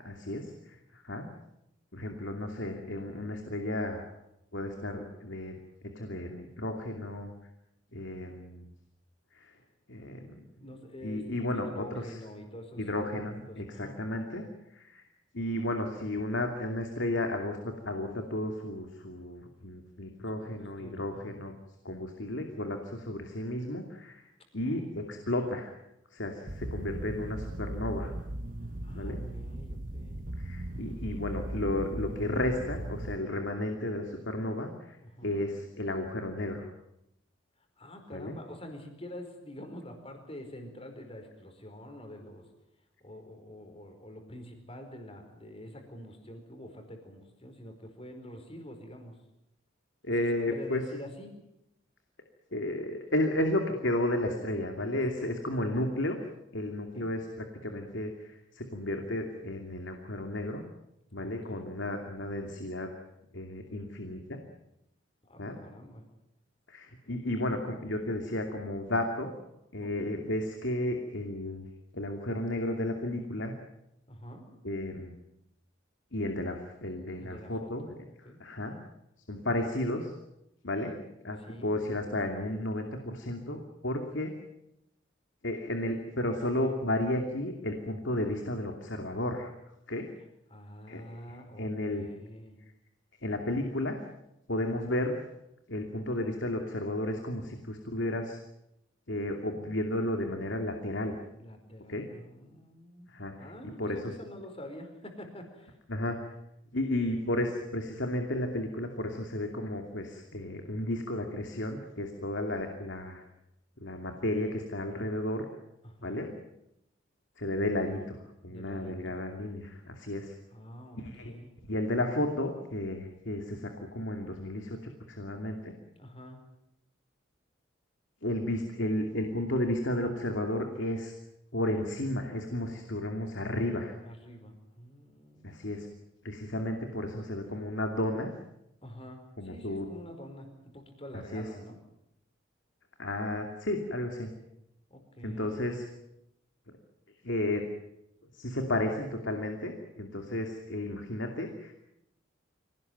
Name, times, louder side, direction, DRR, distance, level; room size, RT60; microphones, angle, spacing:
voice 1, 0.0-1.3 1.9-4.1 4.5-5.6 5.9-7.3 7.9-8.7 9.3-9.5 9.9-10.3 11.0-12.2 12.8-14.4 14.7-15.0 15.3-21.5 21.8-24.2 24.5-25.7 26.1-28.1 28.9-29.2 30.4-36.7 38.1-38.4 50.0-50.8 52.5-56.2 56.5-57.3 57.6-60.6 61.1-62.9 63.3-64.4 65.4-65.6 66.7-69.3 69.7-71.7 71.9-73.5 74.6-75.2 76.1-77.8 78.2-78.7 79.3-80.1 80.6-80.9 81.2-84.3 85.4-89.5 89.9-90.1 90.9-91.0 91.6-92.0 93.2-94.0 94.5-95.2 95.7-98.4 99.1-101.1 101.9-102.1 103.1-103.3 103.8-104.0 105.9-106.3 106.7-113.2 113.8-115.5 116.0-116.3 117.4-118.2 118.4-120.3 121.0-121.4 121.7-124.8 125.1-125.7 128.2-131.1 131.5-134.0 135.4-135.9 136.2-138.3 139.4-139.9 141.3-141.4 143.0-144.3 145.2-145.8 146.7-146.8 147.2-147.6 148.3-151.9, left 1 dB, 75° left, 4 dB, 2.7 m, -33 dB
voice 2, 10.6-14.0 20.3-21.3 24.6-25.3 28.8-30.3 35.0-35.4 37.8-42.5 43.0-49.2 50.2-51.3 54.8-55.5 56.9-57.1 61.2-61.7 65.2-66.0 69.8-70.1 74.1-74.5 77.2-77.9 78.2-78.4 81.4-81.7 90.5-92.6 94.8-94.9 101.4-105.8 115.8-116.3 118.5-119.2 120.5-121.5 125.9-126.4 134.0-135.7 138.8-140.5 140.7-141.8 144.9-145.6, equal, 30° left, 5 dB, 4.8 m, -47 dB
sound 1, 26.5-33.2, right 1 dB, 45° right, 1.3 m, -38 dB
26.0 x 18.5 x 9.4 m, 0.85 s
head